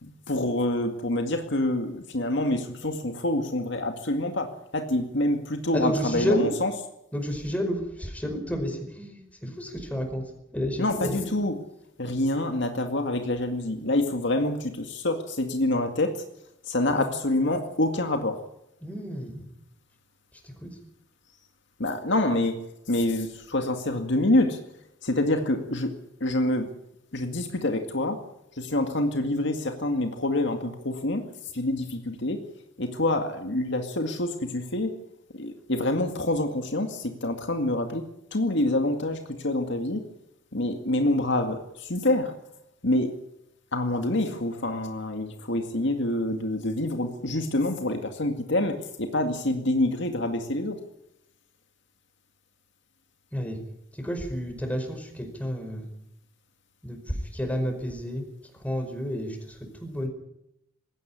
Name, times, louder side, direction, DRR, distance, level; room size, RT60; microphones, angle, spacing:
voice 1, 0.0-6.7 10.8-11.7 12.0-16.2 16.6-18.4 21.8-22.6 22.9-24.6 25.0-25.9 26.2-26.7 27.1-28.2 28.6-31.2 31.5-32.4 32.8-34.9 35.3-38.0 38.3-40.0 40.5-42.3 42.8-43.1 43.7-50.8, left 1 dB, 65° left, 5 dB, 2.1 m, -26 dB
voice 2, 5.7-6.5 7.1-10.2 10.5-11.3 16.9-17.1 18.8-19.5 20.6-20.7 53.3-53.6 54.0-55.8 56.8-58.2 58.6-59.5 59.8-60.1, equal, 10° left, 5 dB, 5.1 m, -30 dB
20.5 x 17.0 x 10.0 m, 0.82 s
head